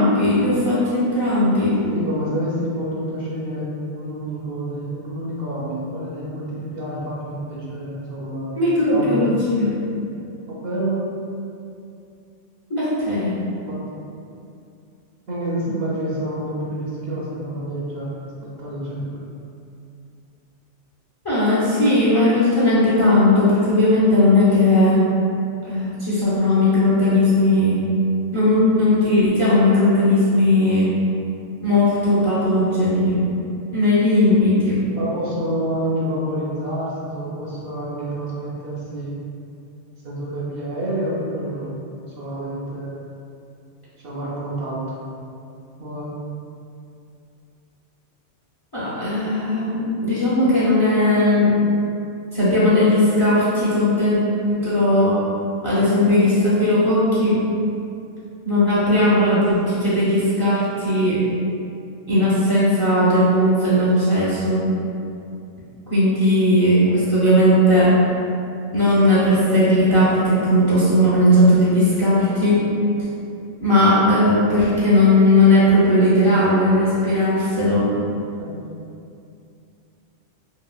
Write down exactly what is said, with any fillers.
Io faccio entrambi. Tipo, se avessi tipo potuto scegliere un'unica cosa, un unico hobby, quale ti, quale ti pi- fa più piacere, insomma, fare? Microbiologia. Ovvero? Batteri. Ottimo. Anche se immagino che siano molto più rischiosi da maneggiare rispetto alle cellule. Ah, sì, ma in realtà neanche tanto, perché ovviamente non è che eh, ci sono microrganismi, non, non utilizziamo microrganismi molto patogeni nei limiti. Ma possono anche vaporizzarsi, insomma, possono anche trasmettersi, nel senso per via aerea, oppure no? Solamente, diciamo, a contatto. O- Ma, ehm, diciamo che non è... Se abbiamo degli scarti con dentro, ad esempio gli stafilococchi, non apriamo la bottiglia degli scarti in assenza del bunzen acceso. Quindi questo ovviamente non per sterilità, perché appunto stanno maneggiando degli scarti, ma eh, perché non, non è proprio l'ideale respirarselo. Capito?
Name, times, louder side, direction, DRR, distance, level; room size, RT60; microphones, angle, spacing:
voice 1, 0.0-1.7 8.6-10.0 12.7-13.4 21.2-25.1 25.7-27.8 28.3-30.9 31.6-33.2 33.7-34.8 48.7-51.6 52.3-54.2 54.5-55.2 55.6-57.4 58.4-61.2 62.1-64.7 65.9-67.9 68.7-72.6 73.6-77.9, left 1 dB, 25° left, -10 dB, 0.5 m, -17 dB
voice 2, 1.8-8.5 8.9-9.2 10.5-11.1 13.7-13.8 15.3-19.2 35.0-39.2 40.0-41.7 42.2-43.0 44.0-44.8 45.8-46.1 78.4-78.6, right 1 dB, 60° right, -7 dB, 0.7 m, -28 dB
2.9 x 2.8 x 2.3 m, 2.6 s
omnidirectional pair, 1.2 m